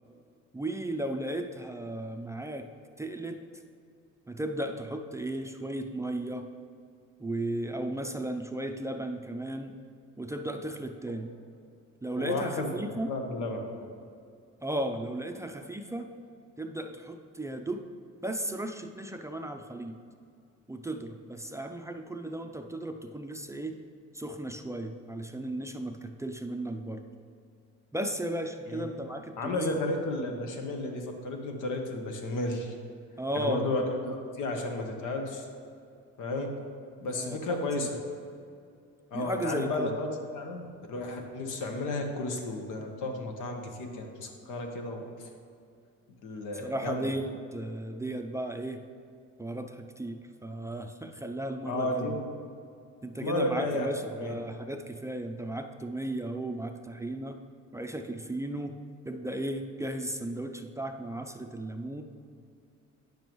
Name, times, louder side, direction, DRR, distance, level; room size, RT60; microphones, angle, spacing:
voice 1, 0.5-2.7 3.0-3.4 4.3-6.5 7.2-9.8 10.2-11.3 12.0-13.1 14.6-16.1 16.6-17.8 18.2-20.0 20.7-23.7 24.1-27.0 27.9-29.8 33.2-33.7 37.1-37.9 39.1-39.9 46.5-48.8 49.4-52.2 53.0-57.4 57.7-58.8 59.1-62.0, right 1 dB, 10° right, 5 dB, 0.4 m, -35 dB
voice 2, 12.2-12.8 13.1-13.6 28.7-28.9 29.4-32.7 33.3-35.5 36.2-36.5 37.0-37.9 39.1-40.1 40.3-45.0 46.2-47.1 51.7-52.2 53.2-54.3, left 2 dB, 90° left, 3 dB, 1.0 m, -33 dB
9.3 x 6.9 x 3.1 m, 2.4 s
cardioid pair, 90°, 30 cm